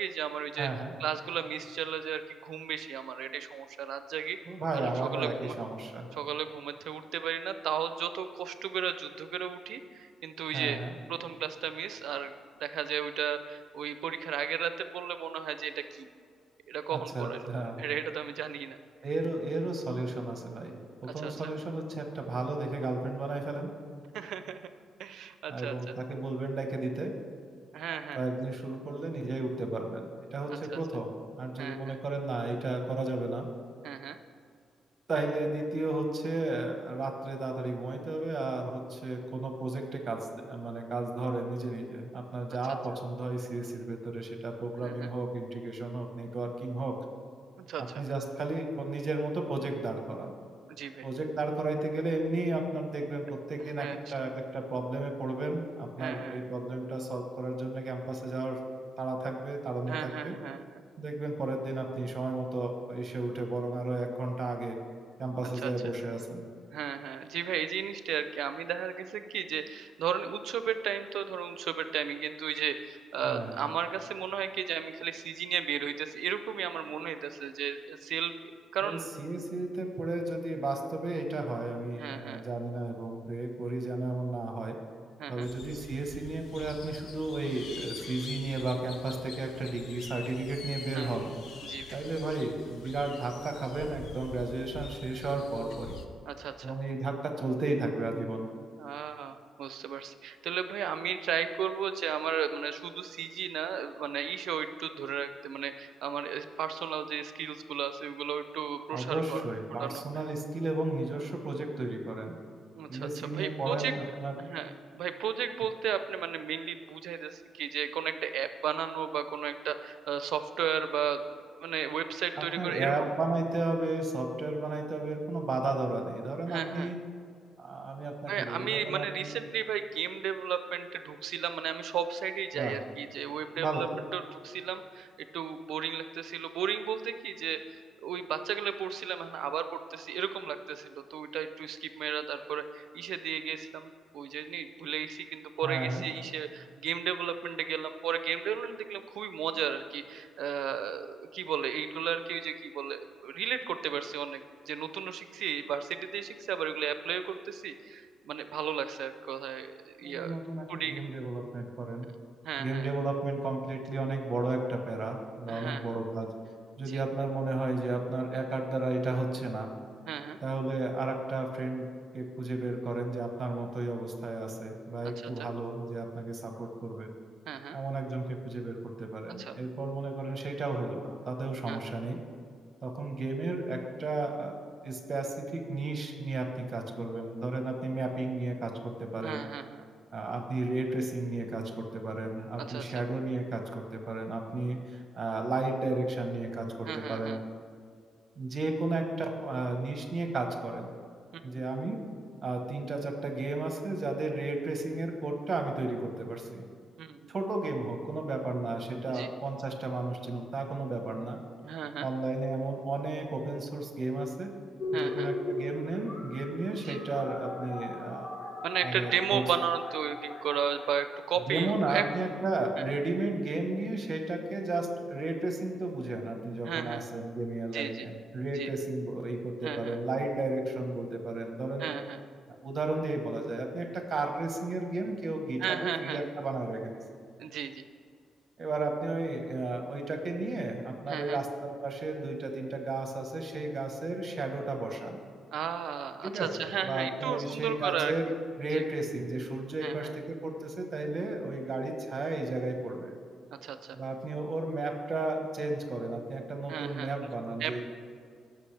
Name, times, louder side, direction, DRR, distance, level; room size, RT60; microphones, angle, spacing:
voice 1, 0.0-0.7 1.0-4.4 4.7-5.5 6.1-10.8 11.1-12.3 12.6-16.1 16.7-17.5 17.8-18.8 21.2-21.3 24.1-24.7 25.0-25.9 27.7-28.2 30.7-30.8 31.6-32.0 33.8-34.2 44.8-45.1 47.6-48.0 50.6-51.1 53.6-54.0 56.0-56.4 59.9-60.8 65.6-65.7 66.7-78.3 78.7-79.1 82.0-82.4 85.2-85.5 90.9-91.1 91.6-92.0 96.3-96.8 98.8-109.4 109.8-110.0 112.8-113.9 114.4-121.2 121.6-123.1 126.5-126.9 128.3-135.1 135.3-160.4 160.7-161.0 162.4-162.9 165.5-166.0 166.9-167.0 170.1-170.4 175.0-175.1 175.4-175.5 177.5-177.8 179.4-179.6 181.7-181.8 189.2-189.9 192.6-193.0 196.8-197.4 201.3-201.7 207.0-207.3 209.1-209.3 211.6-212.1 214.9-215.3 216.8-217.0 218.6-222.1 222.8-222.9 226.6-227.1 227.7-228.1 228.5-228.7 229.6-230.0 231.8-232.3 235.6-236.2 237.4-237.9 241.1-241.4 245.5-248.1 248.7-248.8 249.8-250.2 253.5-254.0 256.7-257.3 257.6-257.8, right 8 dB, 85° right, 11 dB, 0.5 m, -34 dB
voice 2, 0.6-0.9 4.5-6.1 10.5-10.9 16.9-17.8 19.0-20.8 21.1-23.7 25.5-27.1 28.1-33.5 35.1-46.9 47.8-50.3 51.0-58.6 59.0-60.3 61.0-64.8 65.2-66.5 73.2-73.6 78.8-84.8 85.3-91.3 91.9-96.0 96.6-98.5 108.9-112.4 112.9-114.3 122.4-127.0 127.6-129.3 132.5-132.7 133.6-133.8 145.6-146.0 160.0-162.1 162.6-166.3 166.8-169.7 170.4-171.9 172.1-177.1 177.7-182.2 182.8-184.6 184.8-189.4 190.1-197.4 198.4-200.9 201.4-202.0 202.4-206.7 207.3-211.4 212.0-214.5 214.9-218.3 218.8-219.4 221.5-231.9 232.6-237.0 238.6-245.2 246.2-246.5 246.8-248.3 248.6-253.1 253.9-257.8, right 2 dB, 35° right, 4 dB, 1.2 m, -33 dB
sound 1, 85.4-96.1, left 5 dB, 65° left, 0.6 m, -45 dB
sound 2, 214.8-220.9, left 2 dB, 45° left, 1.2 m, -38 dB
15.5 x 6.2 x 3.3 m, 2.1 s
cardioid pair, 150°, 0 cm